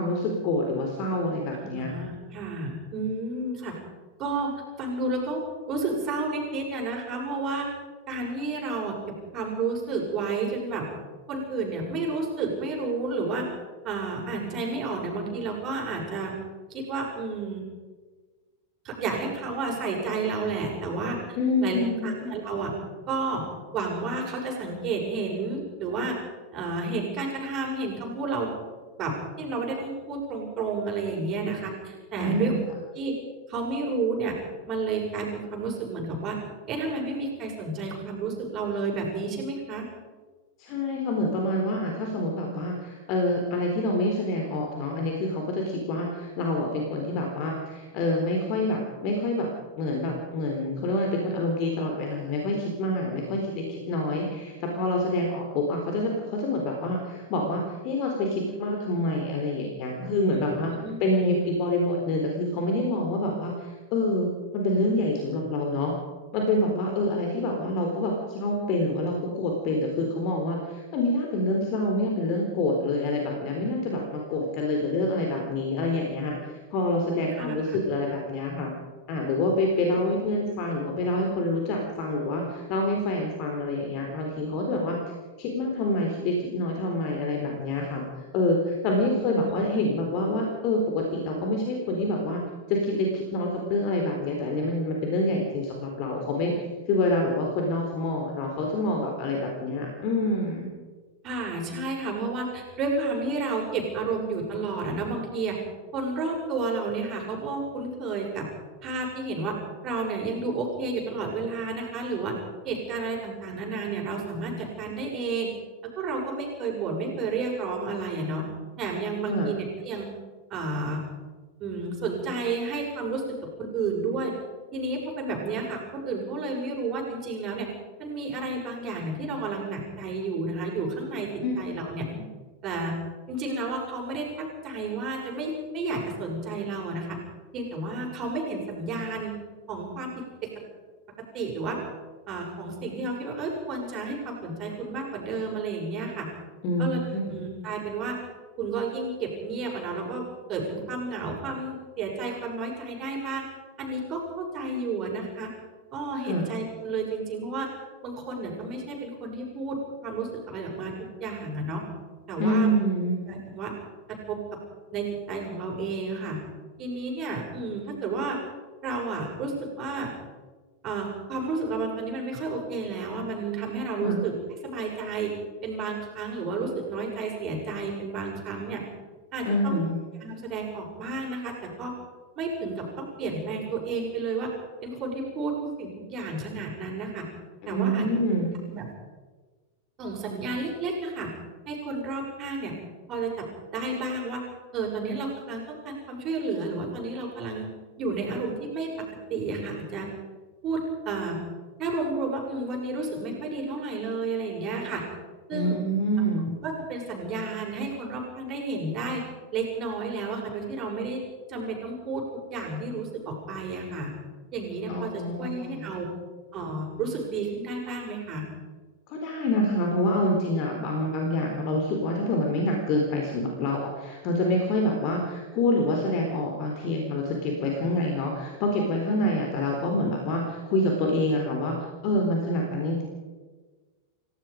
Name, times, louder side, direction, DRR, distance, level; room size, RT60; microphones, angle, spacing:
voice 1, 0.0-2.0 21.4-22.1 32.2-32.6 40.6-49.5 49.8-60.7 61.0-64.3 64.5-66.0 66.3-78.7 79.1-85.0 85.4-92.4 92.7-96.5 96.9-100.7 119.3-119.5 131.4-131.5 132.0-132.3 146.6-147.5 156.2-156.5 162.4-163.2 174.0-174.2 179.4-180.0 187.7-188.6 205.5-206.5 214.9-215.9 219.1-231.8 232.0-233.0, left 1 dB, 45° left, 1 dB, 4.0 m, -27 dB
voice 2, 1.6-3.8 4.2-4.5 4.8-5.4 5.7-7.7 8.1-9.0 9.3-10.9 11.3-13.5 13.8-16.3 16.7-17.6 18.8-22.7 23.1-23.4 23.7-26.2 26.5-28.5 29.0-32.5 33.0-33.1 33.5-34.3 34.7-36.4 36.7-39.9 60.3-60.5 60.8-61.4 77.4-77.8 89.0-89.6 101.2-105.6 105.9-108.5 108.8-109.5 109.8-112.4 112.6-115.5 116.0-118.4 118.8-120.1 120.5-121.0 121.6-123.2 123.6-124.3 124.7-127.7 128.0-131.3 131.6-132.0 132.6-132.9 133.3-137.1 137.5-139.4 139.7-140.5 141.3-141.8 142.3-146.3 146.8-147.0 147.3-148.2 148.6-153.4 153.8-155.5 155.9-157.7 158.0-160.9 161.2-161.8 162.3-162.8 163.3-163.7 164.1-164.4 164.9-166.4 166.8-168.4 168.8-170.1 170.8-174.3 174.6-175.3 175.6-178.8 179.3-179.8 180.2-181.9 182.4-184.5 184.8-187.2 187.7-188.1 188.5-188.9 190.0-191.3 191.7-192.7 193.1-193.5 193.7-194.4 194.7-197.7 198.0-198.9 199.3-200.1 200.6-201.4 201.8-205.0 205.5-205.8 206.3-209.2 209.5-211.2 211.5-212.2 212.5-214.1 214.5-216.0 216.5-218.5, right 3 dB, 35° right, -1 dB, 6.4 m, -31 dB
30.0 x 17.5 x 5.2 m, 1.4 s
figure-of-eight pair, 90°, 0 cm